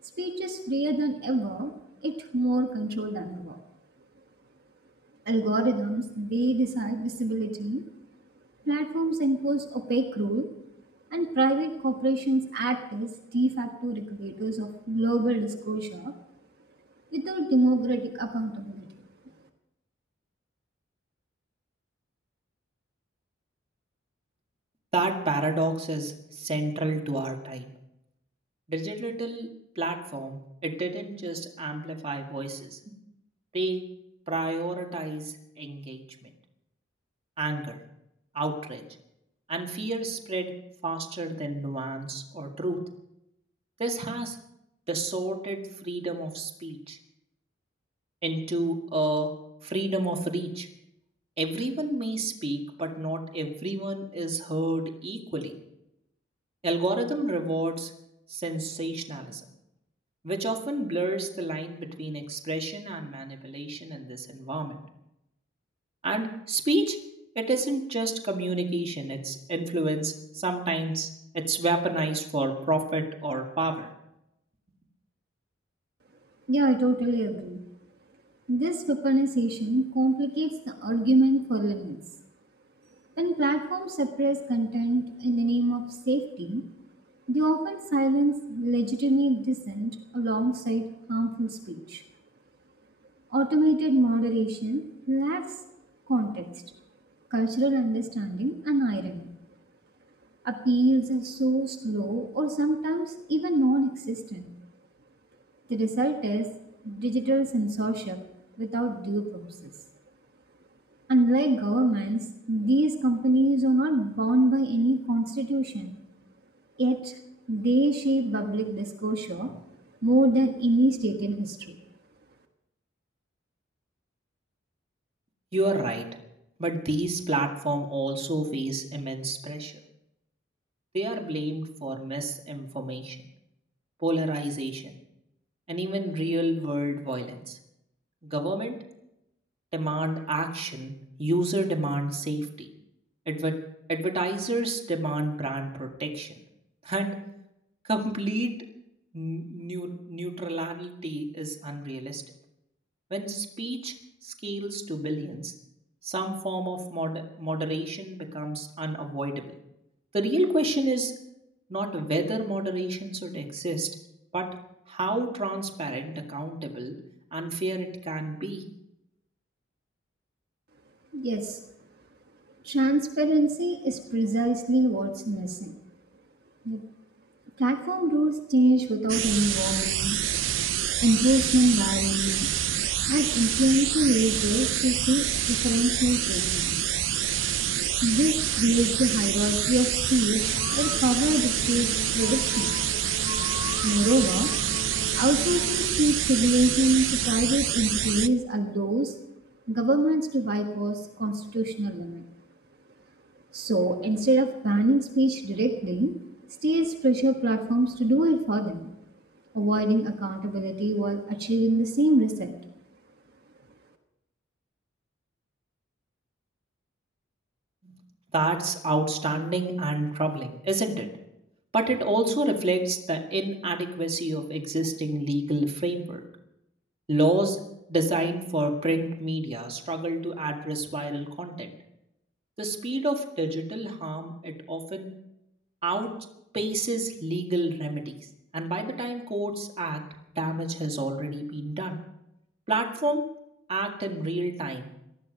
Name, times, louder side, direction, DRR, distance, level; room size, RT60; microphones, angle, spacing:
voice 1, 0.2-1.7 2.0-3.6 5.3-7.8 8.7-10.4 11.1-16.1 17.1-18.9 76.5-77.6 78.5-82.0 83.2-86.6 87.3-90.8 91.1-92.0 93.3-95.4 96.1-96.5 97.3-99.3 100.4-104.5 105.7-106.5 106.8-108.2 108.6-109.7 111.1-116.0 116.8-117.1 117.5-119.5 120.0-121.7 171.1-171.6 172.6-175.8 176.6-176.8 177.6-180.2 181.0-182.5 182.8-186.7 188.0-192.8 193.8-194.5 195.1-199.1 199.7-202.2 203.5-206.1 206.6-208.9 209.5-212.5, right 1 dB, 55° right, 3 dB, 1.5 m, -25 dB
voice 2, 24.9-27.7 28.7-29.5 29.8-32.8 33.5-33.8 34.3-36.3 37.4-37.8 38.3-38.8 39.5-40.5 40.8-42.8 43.8-44.4 44.9-47.0 48.2-49.3 49.6-50.7 51.4-55.5 56.6-57.9 58.3-59.4 60.2-64.8 66.0-67.0 67.4-73.9 125.5-126.1 126.6-129.7 130.9-133.2 134.0-134.9 135.7-137.6 138.2-138.8 139.7-140.9 141.2-142.7 143.3-143.5 143.9-146.4 146.8-147.2 147.8-148.5 149.1-152.2 153.1-153.9 154.2-155.5 156.0-159.5 160.1-161.1 161.7-163.9 164.3-164.5 164.9-167.0 167.3-168.6 217.8-217.9 218.3-221.1 221.7-226.2 227.1-227.6 227.9-231.7 232.6-235.1 235.8-236.1 236.5-238.2 238.5-240.0 240.4-242.0 242.7-243.2 243.7-244.9, right 2 dB, 30° right, 2 dB, 2.0 m, -29 dB
sound 1, 179.1-198.3, right 11 dB, 80° right, 0.6 m, -27 dB
sound 2, 190.4-195.9, left 3 dB, 55° left, 1.0 m, -37 dB
18.5 x 14.0 x 5.3 m, 0.84 s
head